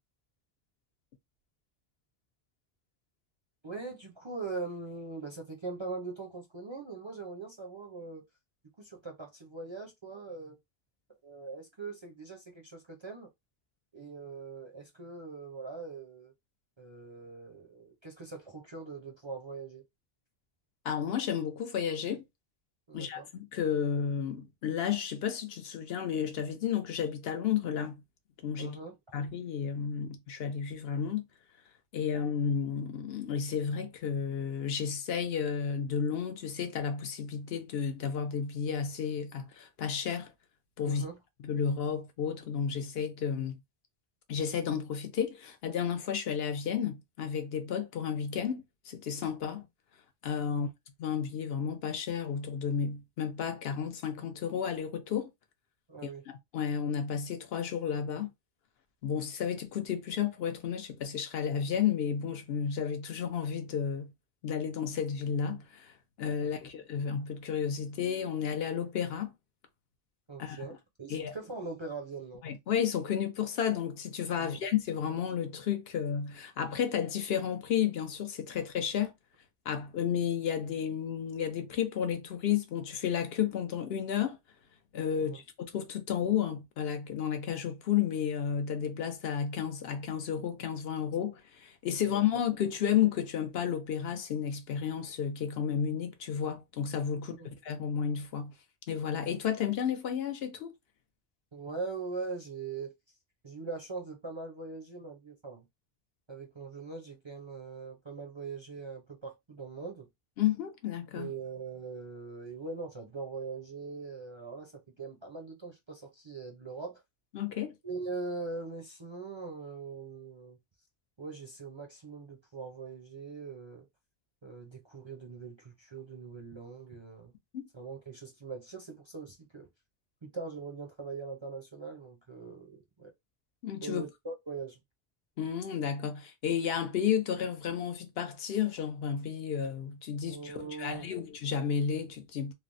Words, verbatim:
Ouais, du coup, euh, bah, ça fait quand même pas mal de temps qu'on se connaît, mais moi j'aimerais bien savoir, euh, du coup, sur ta partie voyage, toi, euh, euh, est-ce que c'est déjà c'est quelque chose que t'aimes? Et euh, est-ce que, euh, voilà, euh, euh, qu'est-ce que ça te procure de, de pouvoir voyager? Alors moi, j'aime beaucoup voyager. D'accord. J'avoue que là, je sais pas si tu te souviens, mais je t'avais dit donc que j'habite à Londres là. Donc j'ai quitté Mhm. Paris et euh, je suis allée vivre à Londres. Et, euh, et c'est vrai que j'essaye euh, de Londres, tu sais, tu as la possibilité de d'avoir des billets assez à- pas chers pour visiter Mhm. un peu l'Europe ou autre. Donc j'essaye de j'essaye d'en profiter. La dernière fois, je suis allée à Vienne avec des potes pour un week-end. C'était sympa. Euh, on a trouvé un billet vraiment pas cher, autour de mes- même pas quarante cinquante euros aller-retour. Ah Et oui. on a, ouais, on a passé trois jours là-bas. Bon, si ça avait été coûté plus cher, pour être honnête, je sais pas si je serais allée à Vienne, mais bon, je me- j'avais toujours envie de, d'aller dans cette ville-là. Euh, la cu- Ok. euh, un peu de curiosité. On est allé à l'opéra. Euh, Ok. Ils sont et très forts en opéra à Vienne, non? ouais, ouais, ils sont connus pour ça. Donc, si tu vas à Mhm. Vienne, c'est vraiment le truc. euh, Après, tu as différents prix. Bien sûr, c'est très, très cher. Ah, mais il y a des, il y a des prix pour les touristes. Bon, tu fais la queue pendant une heure. euh, tu Mhm. te retrouves tout en haut, hein, à la- dans la cage aux poules, mais tu as des places à quinze à quinze euros, quinze vingt euros. Et c'est vraiment D'accord. que tu aimes ou que tu aimes pas l'opéra, c'est une expérience euh, qui est quand même unique, tu vois. Donc, ça vaut le coup de le faire au moins une fois. Et voilà. Et toi, t'aimes bien les voyages et tout? Ouais, ouais, ouais, j'ai j'ai eu la chance de pas mal voyager malgré, enfin, avec mon jeune âge, j'ai quand même euh, pas mal voyagé un peu partout dans le monde. Mhm, Et, d'accord. euh, et ouais, non, j'adore voyager. Euh, Alors là, ça fait quand même pas mal de temps que je suis pas sorti euh, de l'Europe. Ok. Mais, euh, mais sinon, euh, ouais, j'essaie au maximum de pouvoir voyager, euh, euh, découvrir de nouvelles cultures, de nouvelles langues. euh. C'est vraiment quelque chose qui m'attire. C'est pour ça aussi que plus tard, j'aimerais bien travailler à l'international. Donc, euh, ouais, Mm, je Tu me veux... motive pas le voyage. Mm, d'accord. Et il y a un pays où tu aurais vraiment envie de partir, genre un pays euh, où tu dis tu, tu es allé ou Hum, tu jamais allé, tu te dis.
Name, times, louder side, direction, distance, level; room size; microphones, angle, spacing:
voice 1, 3.6-8.2 8.8-10.6 11.2-13.3 13.9-16.3 16.8-19.9 22.9-23.3 28.6-29.0 40.8-41.2 50.5-50.7 55.9-56.2 66.4-66.5 70.3-72.4 74.4-74.6 85.2-85.4 92.0-92.1 97.1-97.5 101.5-102.9 103.4-105.6 106.3-110.1 111.1-117.0 117.8-120.6 121.2-123.9 124.4-127.3 127.7-129.7 130.2-133.1 133.8-134.8 140.3-141.1, right 4 dB, 35° right, 0.5 m, -41 dB
voice 2, 20.8-22.2 22.9-28.0 28.4-28.8 29.1-31.2 31.9-40.3 40.8-41.0 41.4-43.6 44.3-49.7 50.2-50.7 51.0-55.3 56.3-58.3 59.0-64.1 64.4-69.3 70.4-70.6 71.1-71.3 72.4-79.1 79.7-84.4 84.9-97.4 97.6-98.5 98.9-100.7 110.4-111.3 117.3-117.7 127.5-127.7 133.6-134.0 135.4-142.5, left 8 dB, 75° left, 0.9 m, -32 dB
3.3 x 2.0 x 2.5 m
omnidirectional pair, 1.1 m